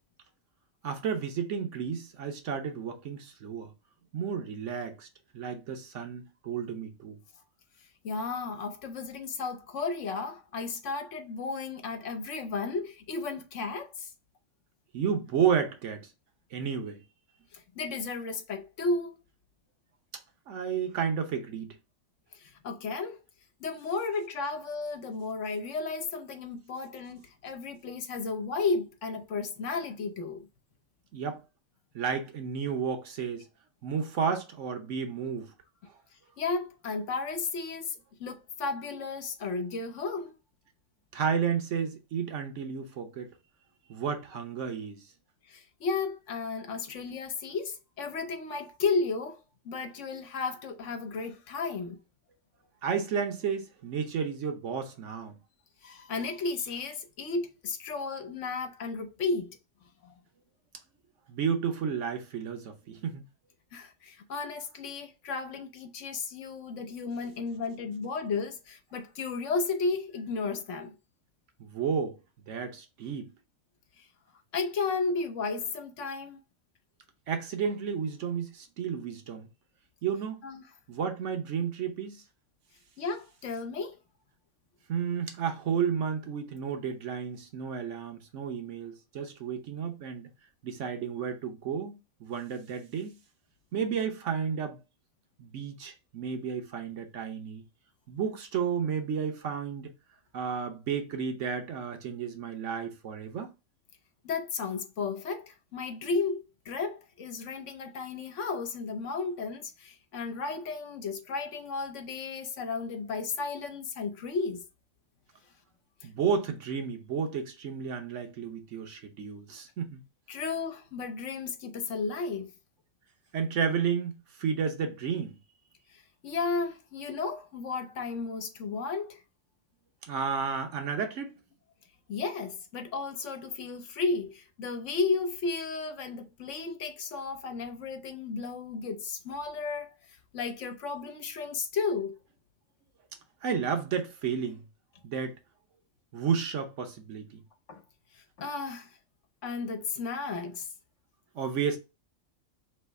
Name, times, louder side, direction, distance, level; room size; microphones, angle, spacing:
voice 1, 0.8-3.7 4.1-5.1 5.3-7.2 14.9-16.1 16.5-17.0 20.5-21.8 31.1-31.4 31.9-33.5 33.8-35.5 41.1-43.3 43.9-45.1 52.8-55.4 61.3-63.2 71.6-72.2 72.5-73.3 77.3-79.5 80.0-80.4 80.9-82.2 84.9-90.3 90.6-93.2 93.7-94.8 95.4-97.6 98.1-99.9 100.3-103.5 116.0-120.0 123.3-125.3 130.0-131.3 143.4-144.7 145.0-145.3 146.1-147.4 151.3-151.8, right 7 dB, 65° right, 1.1 m, -32 dB
voice 2, 8.0-14.1 17.5-19.2 22.3-23.2 23.6-30.5 36.4-40.3 45.5-49.4 49.6-52.0 55.8-59.6 60.0-60.1 63.7-70.9 74.5-76.4 80.4-80.6 83.0-84.0 104.2-114.6 120.3-122.5 126.2-129.2 132.1-139.9 140.3-142.1 147.7-147.8 148.4-148.9 149.4-150.7, left 4 dB, 70° left, 1.1 m, -33 dB
3.3 x 3.0 x 4.5 m
omnidirectional pair, 1.4 m